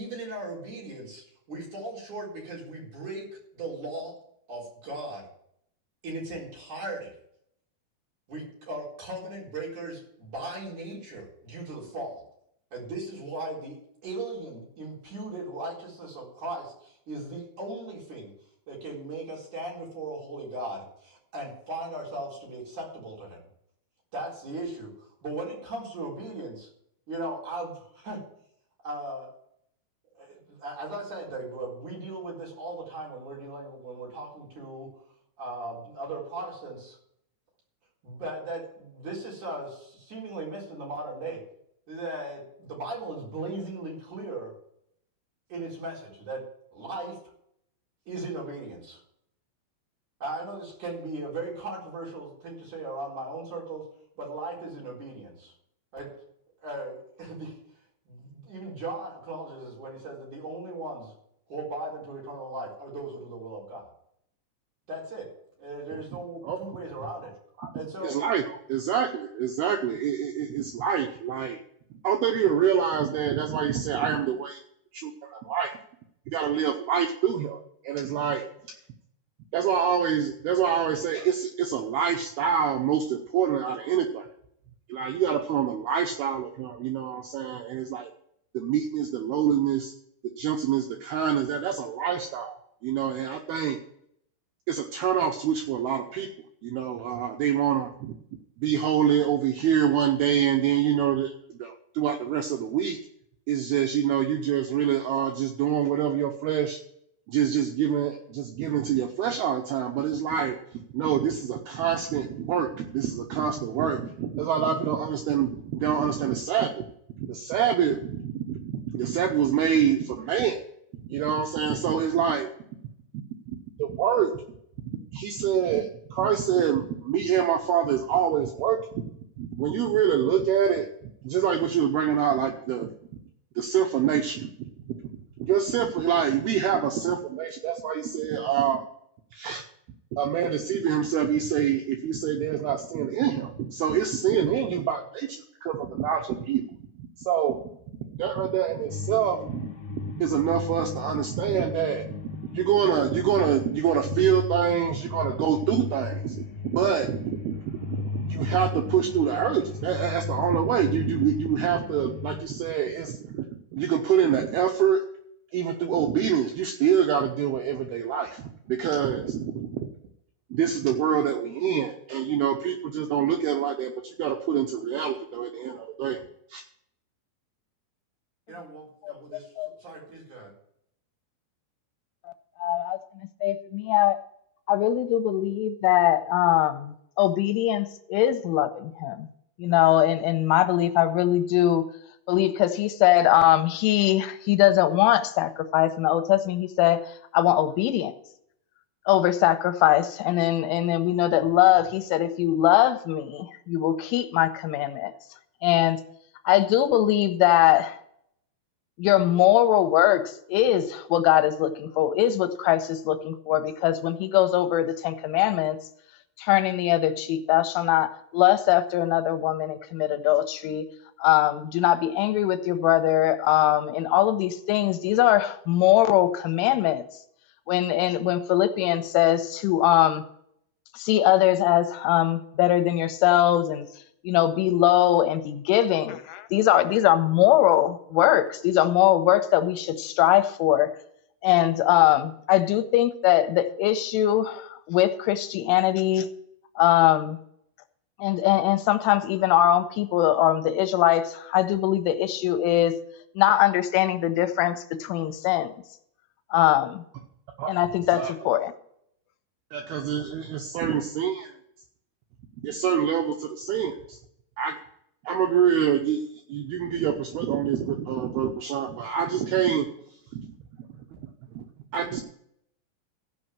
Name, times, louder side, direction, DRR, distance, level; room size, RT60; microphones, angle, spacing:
voice 1, 0.0-3.3 3.5-4.2 4.5-5.3 6.0-7.1 8.3-12.2 12.7-13.8 14.0-18.3 18.7-23.5 24.1-26.7 27.1-28.2 28.8-29.3 30.1-34.9 35.4-37.0 38.0-41.4 41.9-44.5 45.5-46.5 46.7-47.2 48.1-49.0 50.2-53.9 54.2-55.5 55.9-56.1 56.6-57.6 58.1-61.1 61.5-63.9 64.9-65.3 65.6-67.3 67.7-68.2 178.5-179.5 179.8-180.5, right 2 dB, 40° right, -4 dB, 5.3 m, -37 dB
voice 2, 68.0-71.6 71.9-74.6 74.9-75.7 76.3-78.5 79.5-84.3 84.9-88.1 88.5-89.9 90.4-93.8 94.7-96.3 96.6-98.2 98.6-103.0 103.5-106.8 107.3-116.8 117.2-120.6 121.0-122.5 123.1-124.3 124.9-129.0 129.4-132.9 133.6-134.9 135.4-138.8 139.3-139.6 140.1-146.6 147.0-147.6 148.1-152.1 152.5-163.4 163.7-165.0 165.5-169.9 170.5-176.2 176.5-176.6 257.6-258.3 259.7-261.5 262.6-264.2 264.6-264.8 265.2-269.9 270.3-270.5 271.1-271.2 271.6-271.7 271.9-272.2, right 9 dB, 85° right, 3 dB, 2.2 m, -26 dB
sound 1, 148.9-162.4, left 5 dB, 60° left, 2.3 m, -35 dB
voice 3, 182.6-183.0 183.4-184.2 184.7-189.3 189.6-191.8 192.3-197.0 197.3-198.1 199.1-205.1 205.6-206.0 206.5-208.0 209.0-215.8 216.4-220.8 221.2-227.0 227.7-230.2 230.9-233.9 234.2-240.9 241.4-246.3 246.8-247.4 248.2-252.9 253.4-255.7 256.5-257.0 257.7-258.7, left 14 dB, 85° left, 9 dB, 3.1 m, -21 dB
15.5 x 5.4 x 7.3 m, 0.70 s
omnidirectional pair, 5.6 m